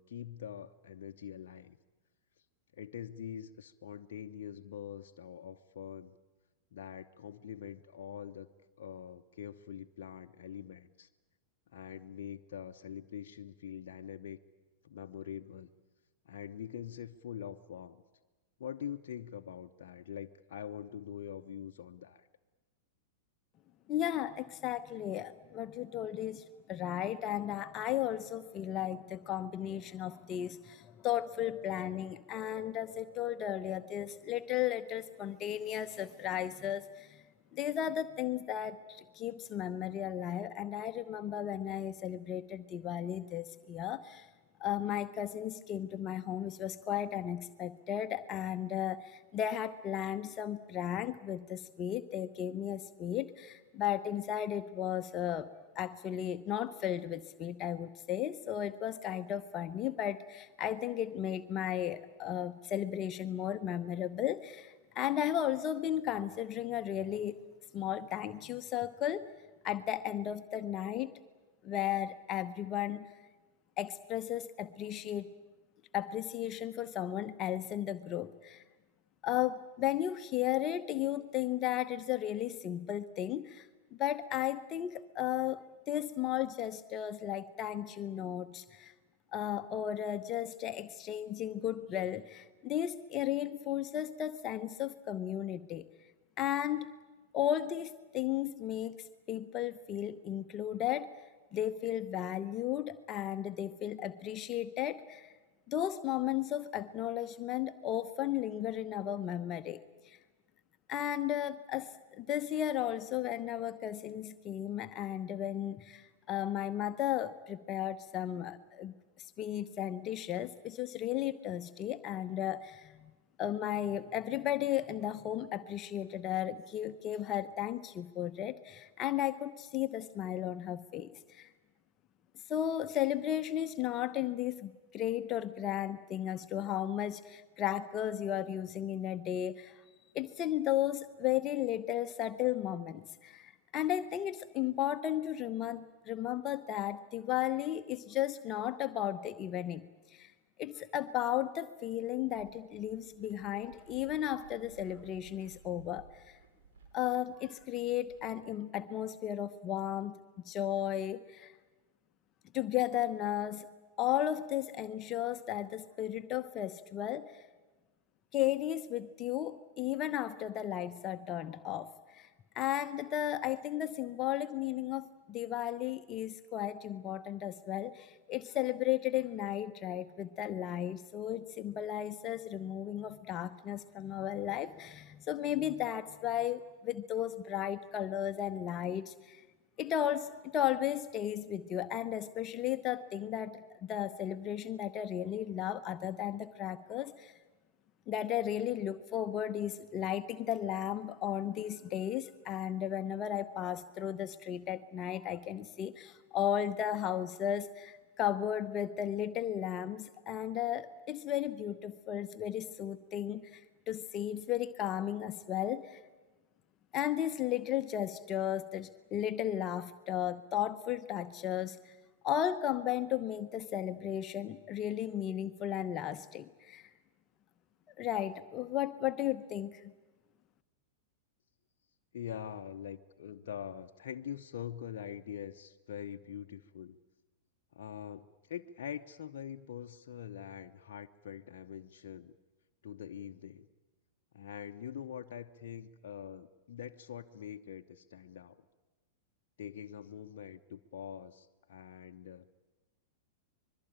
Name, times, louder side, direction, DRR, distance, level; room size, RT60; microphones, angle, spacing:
voice 1, 0.0-1.8 2.8-6.2 6.7-8.5 8.8-11.1 11.7-14.4 14.8-15.7 16.3-18.0 18.6-22.3 232.1-237.0 237.7-242.3 242.8-243.7 244.3-248.6 249.6-252.5, left 10 dB, 70° left, 5 dB, 0.7 m, -44 dB
voice 2, 23.9-37.2 37.5-44.3 44.6-55.5 55.7-67.4 67.7-69.3 69.6-71.1 71.6-73.1 73.8-75.3 75.9-78.6 79.2-83.7 84.0-88.9 89.3-95.8 96.4-96.9 97.3-101.1 101.5-105.3 105.7-110.2 110.9-123.1 123.4-131.5 132.5-139.8 140.1-149.8 150.1-150.3 150.6-156.4 156.9-160.2 160.5-161.5 162.5-163.7 164.0-167.4 168.3-172.3 172.5-189.4 189.8-197.3 198.1-216.0 216.9-222.0 222.2-226.9 228.0-229.9, left 11 dB, 35° left, 9 dB, 0.9 m, -35 dB
sound 1, 152.2-158.3, right 4 dB, 70° right, 4.7 m, -58 dB
24.5 x 22.5 x 8.9 m, 1.2 s
hypercardioid pair, 100°, 0 cm